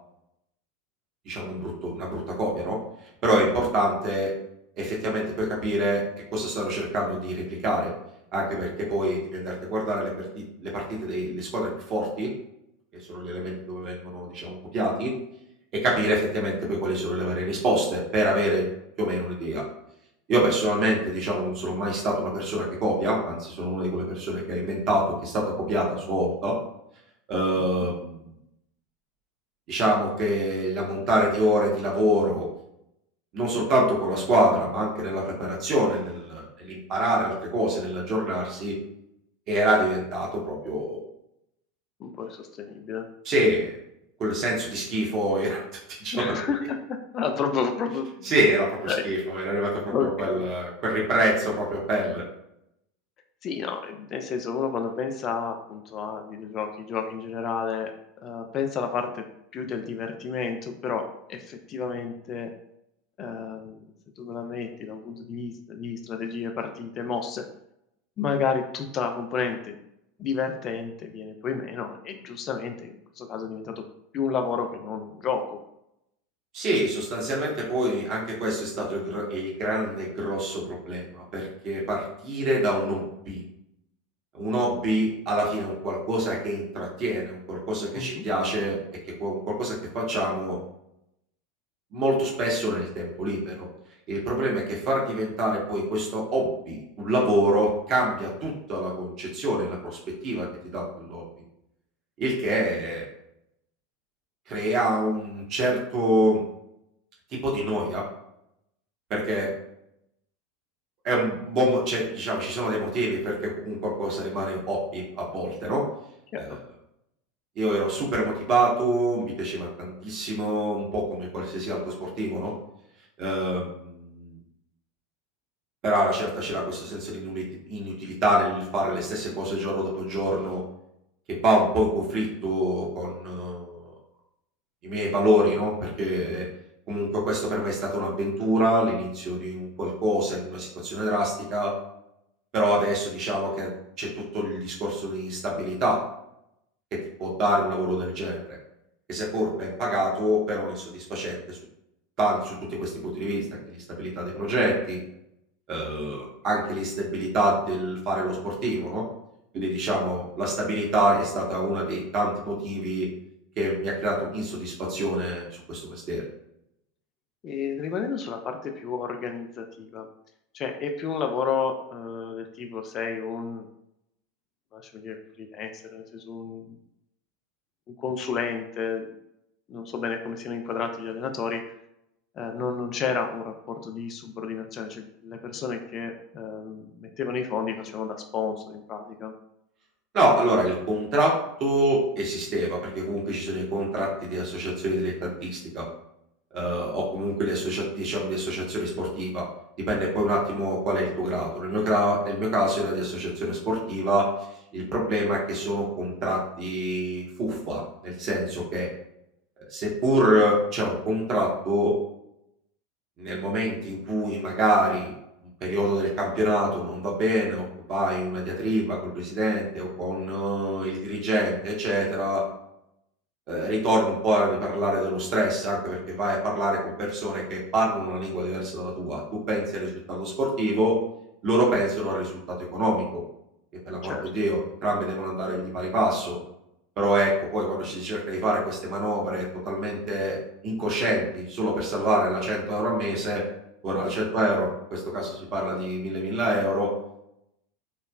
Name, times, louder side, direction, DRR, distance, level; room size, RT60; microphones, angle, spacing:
voice 1, 1.2-2.8 3.2-4.3 4.8-6.0 6.3-7.9 8.3-12.3 13.1-15.2 15.7-18.7 19.0-19.6 20.3-26.5 27.3-28.3 29.7-32.5 33.3-38.8 39.5-41.0 43.2-43.8 44.2-45.6 46.0-46.4 48.2-52.2 76.5-83.4 84.3-88.8 89.2-90.6 91.9-93.7 94.1-101.2 102.2-103.0 104.5-106.4 107.3-108.0 109.1-109.5 111.0-115.9 116.4-116.5 117.6-122.5 123.2-124.4 125.8-130.6 131.3-133.9 134.8-136.4 136.9-141.7 142.5-143.7 144.0-146.0 146.9-148.6 149.1-151.6 152.2-155.0 155.7-159.0 159.5-163.1 163.6-166.2 190.1-195.8 196.5-199.4 199.8-204.3 204.7-208.9 209.6-212.0 213.2-215.2 215.6-222.4 223.5-231.0 231.4-233.2 233.8-236.4 237.0-240.4 240.6-243.4 243.8-246.9, right 1 dB, 45° right, -2 dB, 0.9 m, -26 dB
voice 2, 42.0-43.1 46.1-46.8 47.1-48.3 48.9-49.0 49.9-50.5 53.4-57.9 58.2-59.2 59.5-62.5 63.2-63.8 64.2-67.5 68.2-69.8 70.2-73.8 74.1-75.6 87.9-88.2 116.3-116.6 167.4-170.1 170.5-173.7 174.7-176.8 178.0-179.2 179.7-181.6 182.4-189.3 234.0-234.2, left 6 dB, 40° left, 5 dB, 0.3 m, -31 dB
3.1 x 2.0 x 2.3 m, 0.78 s
hypercardioid pair, 90°, 0 cm